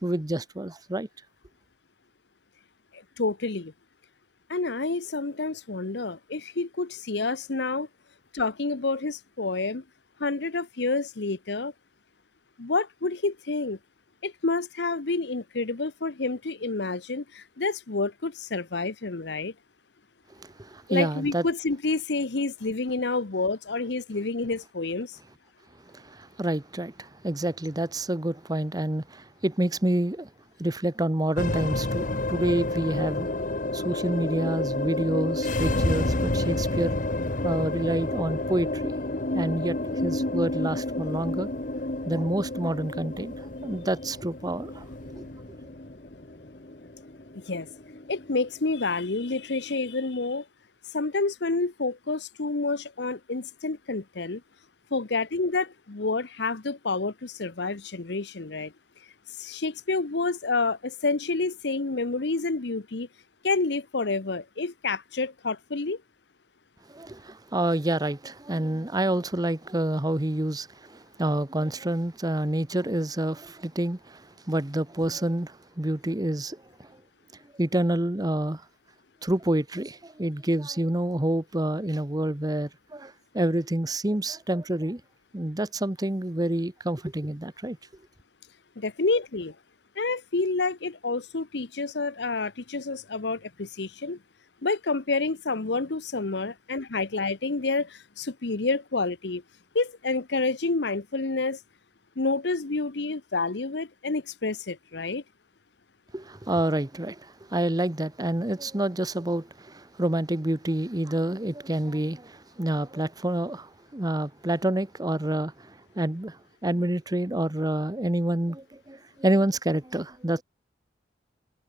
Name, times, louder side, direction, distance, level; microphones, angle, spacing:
voice 1, 0.0-1.1 20.3-21.5 25.9-30.3 30.6-33.3 33.7-37.0 37.4-38.9 39.3-41.5 42.1-44.8 45.1-45.3 66.9-77.0 77.5-78.6 79.2-85.0 85.3-87.8 106.1-120.4, right 1 dB, 20° right, 1.1 m, -28 dB
voice 2, 2.9-3.7 4.5-7.9 8.3-9.8 10.2-11.7 12.6-13.8 14.2-19.5 20.9-25.2 47.3-47.7 48.1-50.5 50.9-54.4 54.9-58.7 59.4-63.1 63.4-66.0 88.8-89.6 90.0-94.2 94.6-99.4 99.7-101.6 102.2-105.2, left 3 dB, 65° left, 1.0 m, -29 dB
sound 1, 31.4-49.9, left 2 dB, 45° left, 1.7 m, -30 dB
head